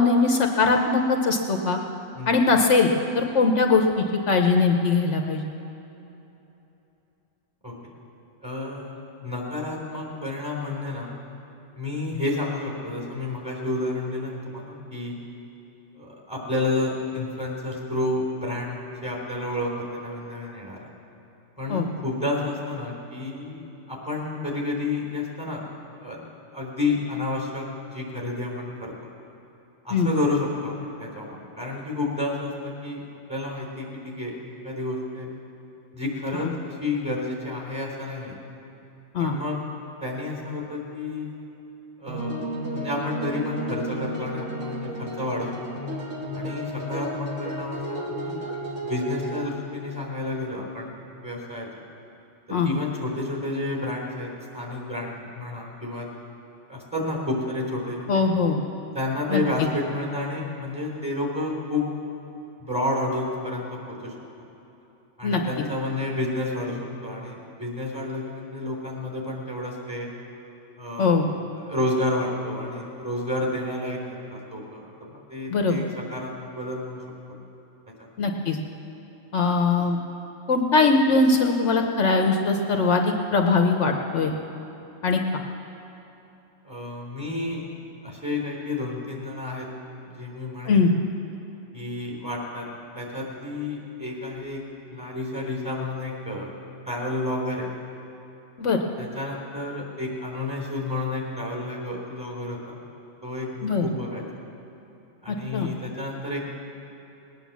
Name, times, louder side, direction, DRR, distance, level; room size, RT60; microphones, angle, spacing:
voice 1, 0.0-1.8 2.3-5.4 21.7-21.9 29.9-30.1 39.1-39.3 52.5-52.7 58.1-58.6 59.3-59.7 65.2-65.6 71.0-71.3 75.5-75.7 78.2-78.6 79.3-80.0 80.5-84.3 85.0-85.2 90.7-90.9 98.6-98.8 103.6-103.9 105.5-105.7, left 4 dB, 70° left, 3 dB, 1.2 m, -21 dB
voice 2, 8.4-11.1 11.7-15.2 16.0-20.9 21.6-23.6 23.9-25.6 26.0-26.2 26.5-28.9 29.8-33.0 33.3-35.3 35.9-38.3 39.2-39.6 40.0-41.3 42.0-42.4 42.7-45.6 46.3-48.4 48.9-51.7 52.5-56.1 56.7-58.1 58.9-61.8 62.6-64.1 65.2-70.1 70.8-71.2 71.7-75.8 76.1-77.0 86.6-87.7 88.0-89.7 90.2-90.8 91.7-92.7 92.9-94.6 94.9-96.5 96.9-97.7 99.0-102.8 103.2-104.2 105.2-106.6, left 2 dB, 5° right, -2 dB, 3.5 m, -30 dB
sound 1, 42.1-49.4, right 1 dB, 90° right, 2.1 m, -32 dB
19.5 x 9.2 x 7.3 m, 3.0 s
omnidirectional pair, 1.3 m